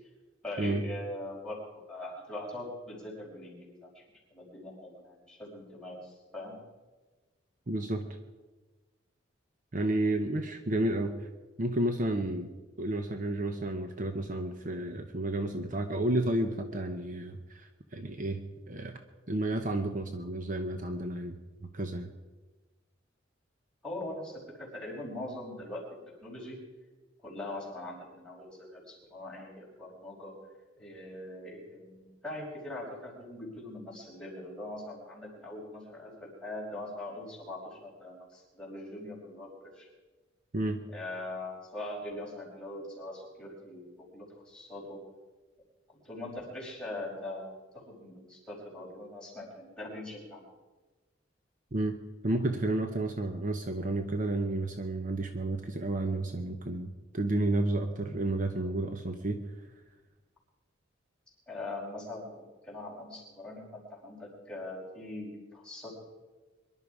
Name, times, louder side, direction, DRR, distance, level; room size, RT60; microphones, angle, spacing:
voice 1, 0.4-4.0 4.3-6.6 23.8-25.8 26.2-26.6 27.2-30.3 30.8-39.9 40.9-45.0 46.0-50.4 61.5-65.9, left 1 dB, 5° left, -6 dB, 5.2 m, -42 dB
voice 2, 7.7-8.1 9.7-11.3 11.6-12.5 12.8-19.0 19.3-22.1 40.5-40.8 51.7-52.0 52.2-59.4, right 2 dB, 40° right, 7 dB, 0.8 m, -31 dB
23.5 x 11.5 x 4.9 m, 1.2 s
head